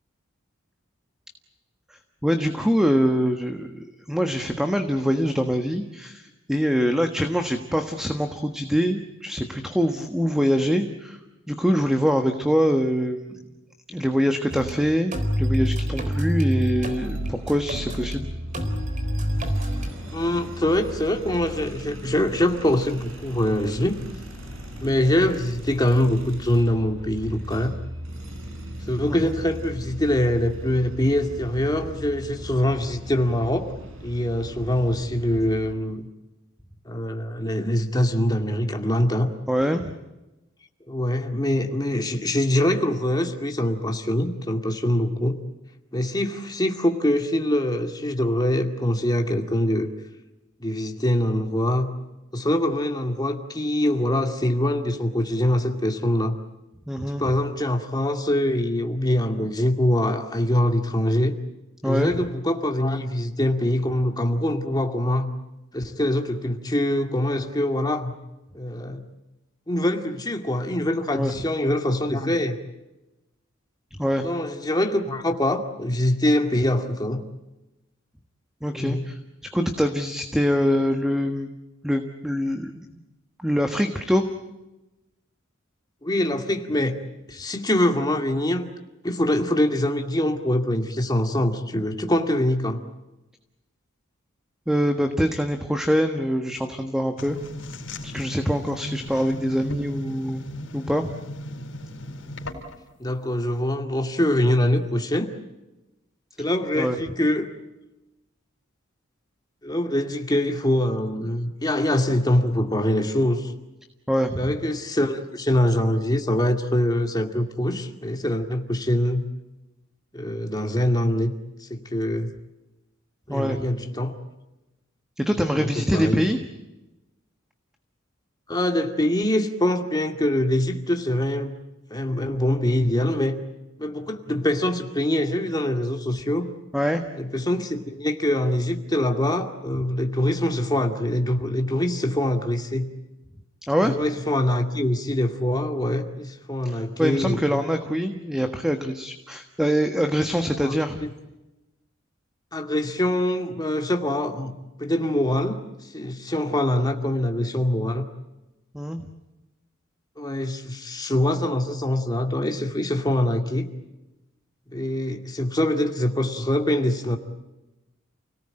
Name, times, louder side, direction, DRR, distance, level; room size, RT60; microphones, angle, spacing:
voice 1, 2.2-11.2 11.5-13.4 13.9-18.3 29.1-29.3 39.5-39.9 56.9-57.3 61.8-62.1 71.1-71.3 74.0-74.3 78.6-79.2 79.5-81.6 81.8-83.0 83.4-84.3 94.7-97.4 98.0-100.4 100.7-101.1 106.8-107.0 114.1-114.5 123.3-123.6 125.2-126.4 136.7-137.0 143.7-143.9 146.6-151.0 158.7-159.0, equal, ahead, 6 dB, 1.4 m, -24 dB
sound 1, 14.5-14.7 15.1-18.2 18.5-19.9, equal, 40° right, 4.0 m, -26 dB
sound 2, 17.2-35.7, equal, 80° right, 5.6 m, -38 dB
voice 2, 20.1-24.0 24.8-27.8 28.9-33.7 34.0-36.0 36.9-39.3 40.9-45.4 45.9-49.9 50.6-51.9 52.3-56.4 57.2-61.4 61.8-65.3 65.7-68.1 68.5-69.0 69.7-72.6 74.2-77.2 78.7-79.1 86.0-87.0 87.3-88.7 89.0-92.8 103.0-105.3 106.4-107.5 109.6-113.5 114.4-119.3 120.1-121.3 121.6-122.3 123.3-124.2 125.5-126.2 128.5-131.6 131.9-133.4 133.8-136.5 137.2-142.9 143.8-147.6 150.6-150.7 151.0-151.1 152.5-154.5 154.8-158.1 160.2-163.7 164.7-167.2, left 1 dB, 20° left, 4 dB, 2.3 m, -24 dB
sound 3, 97.2-102.9, left 1 dB, 70° left, 4.4 m, -36 dB
29.5 x 18.5 x 9.0 m, 1.0 s
head